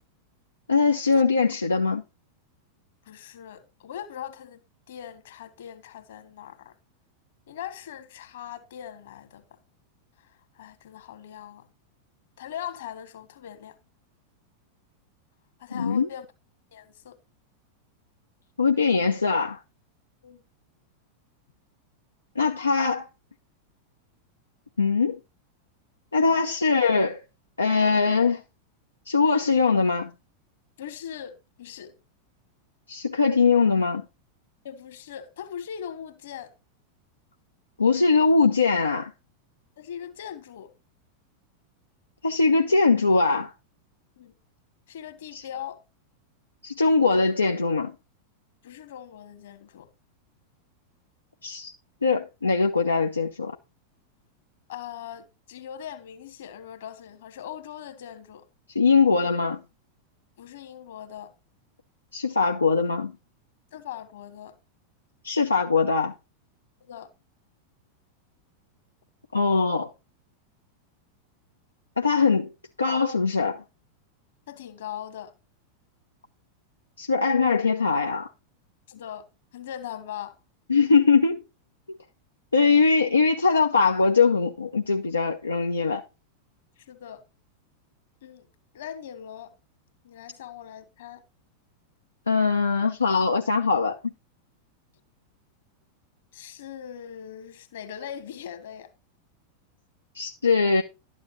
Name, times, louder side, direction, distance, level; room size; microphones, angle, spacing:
voice 1, 0.7-2.0 15.7-16.1 18.6-19.6 22.4-23.1 24.8-25.2 26.1-27.2 27.6-28.4 29.1-30.1 32.9-34.0 37.8-39.1 42.2-43.5 45.3-45.4 46.6-47.9 51.4-51.7 52.0-53.5 58.7-59.6 62.1-63.1 65.2-66.1 69.3-69.9 72.0-72.5 72.8-73.6 77.0-78.3 80.7-81.4 82.5-86.0 92.3-94.1 100.1-100.8, left 4 dB, 80° left, 1.0 m, -21 dB
voice 2, 3.0-4.6 4.9-6.7 7.5-9.6 10.2-11.7 12.4-13.8 15.6-16.3 16.7-17.2 20.2-20.4 26.2-26.4 30.8-31.9 34.6-36.5 39.8-40.7 44.2-44.3 44.9-45.8 48.6-49.9 54.7-58.4 60.4-61.3 63.7-64.6 66.9-67.1 74.5-75.3 78.9-79.3 79.5-80.4 86.8-87.2 88.2-88.5 88.7-89.5 90.0-91.2 96.3-98.9, left 9 dB, 60° left, 2.0 m, -40 dB
12.5 x 9.6 x 2.8 m
figure-of-eight pair, 90°, 0 cm